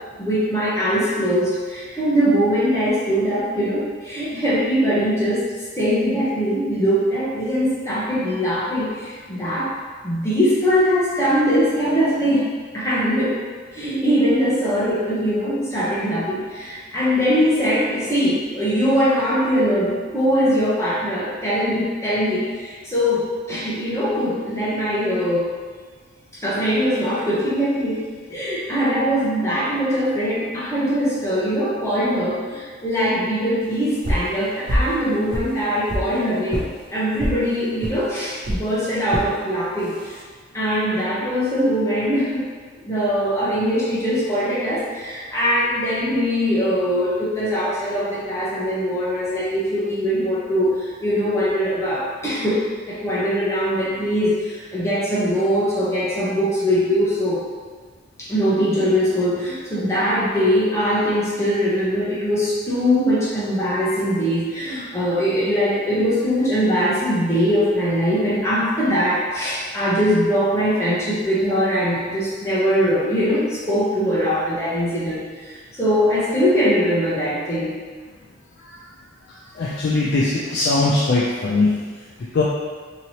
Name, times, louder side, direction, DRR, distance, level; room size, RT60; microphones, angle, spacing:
voice 1, 0.2-9.7 10.0-12.5 12.7-13.4 13.7-25.5 26.4-40.2 40.5-42.5 42.8-57.4 58.2-77.7, equal, 15° left, -9 dB, 0.7 m, -21 dB
sound 1, 34.0-34.3 34.7-35.0 35.3-36.1 36.5-36.7 37.2-37.4 37.8-38.0 38.4-38.6 39.1-39.3 39.9-40.2, equal, 45° right, 0.6 m, -24 dB
voice 2, 79.3-81.8 82.2-82.4, left 2 dB, 60° left, -5 dB, 0.4 m, -21 dB
2.9 x 2.9 x 2.8 m, 1.5 s
head